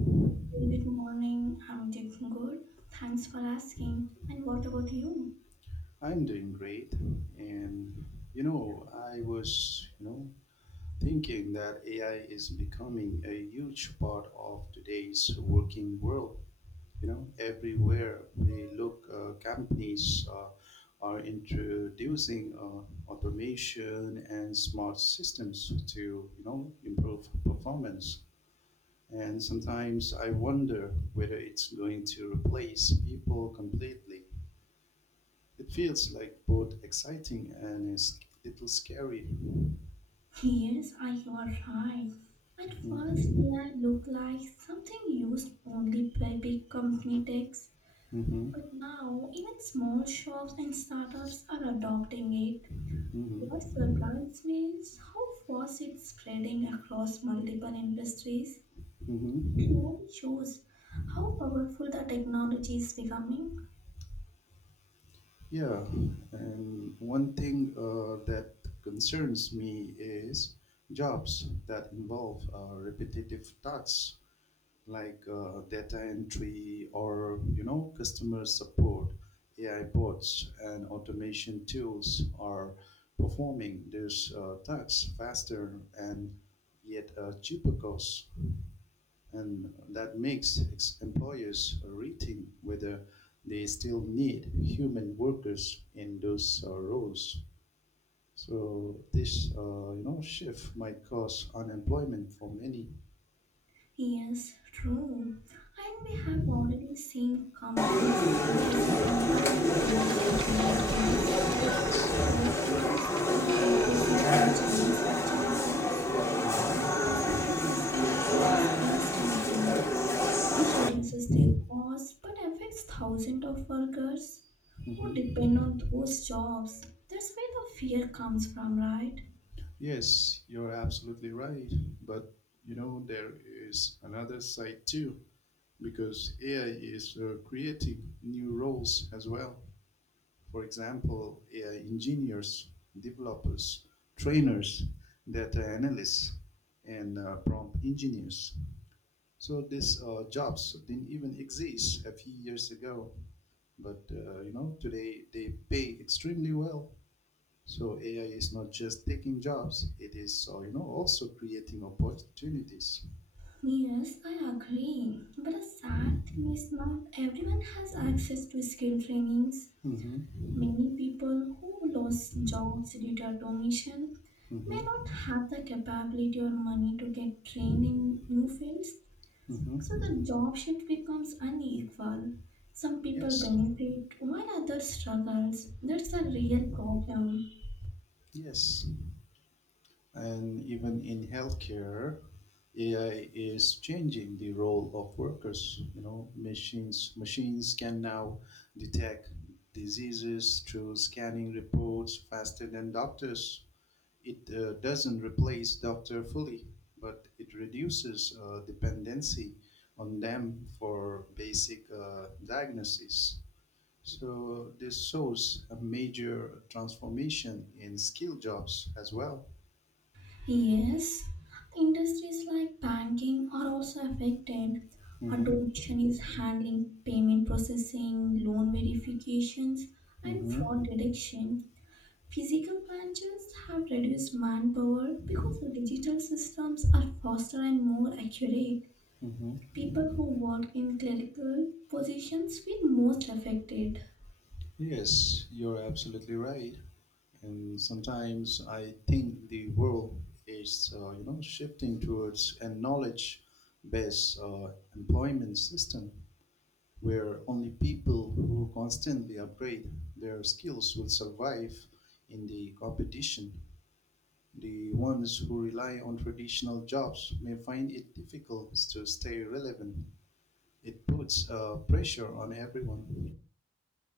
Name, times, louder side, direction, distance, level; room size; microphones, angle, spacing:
voice 1, 0.0-0.9 3.8-4.3 6.0-10.3 11.0-16.3 17.0-28.2 29.1-34.4 35.7-38.1 38.6-39.8 42.7-43.4 48.1-48.5 51.2-51.4 52.7-54.1 59.1-59.8 60.9-61.6 65.5-68.5 68.8-70.5 70.9-74.1 74.9-79.1 79.6-86.3 86.8-88.7 89.3-97.4 98.4-103.0 106.0-106.7 111.7-112.5 116.4-116.8 117.1-117.5 120.8-121.6 122.9-123.1 124.8-125.7 129.6-132.2 132.6-135.1 135.8-139.5 140.5-143.8 144.2-144.9 145.3-146.4 146.8-148.8 149.4-153.2 153.8-156.8 157.7-163.1 165.9-166.6 167.9-168.2 169.8-170.7 172.3-172.8 174.5-175.3 177.6-177.9 179.5-180.2 183.1-183.6 186.2-186.8 188.3-189.1 190.1-192.2 192.7-203.6 204.2-206.6 207.0-207.1 207.5-213.3 214.0-219.4 225.2-225.5 225.8-226.0 230.2-230.9 235.2-235.6 239.2-240.2 244.8-246.8 247.4-253.4 253.8-256.1 257.0-261.9 262.3-263.5 264.5-270.0 270.8-273.3, left 2 dB, 35° left, 1.3 m, -35 dB
voice 2, 0.5-2.6 2.9-4.0 4.3-5.3 40.3-42.2 42.6-47.5 48.7-52.6 53.5-56.0 56.3-58.5 59.7-59.9 60.2-60.6 60.9-63.5 104.0-111.3 111.9-113.1 113.3-115.9 116.8-119.9 120.5-124.3 125.0-129.1 163.6-169.6 170.5-174.1 174.7-178.9 179.9-182.3 182.8-187.6 220.2-224.8 225.3-229.8 230.2-231.6 232.3-238.8 239.7-244.0, equal, 75° right, 3.2 m, -33 dB
sound 1, 107.8-120.9, left 1 dB, 15° left, 1.3 m, -28 dB
sound 2, 108.6-114.9, right 2 dB, 25° right, 0.8 m, -37 dB
14.0 x 6.2 x 2.5 m
head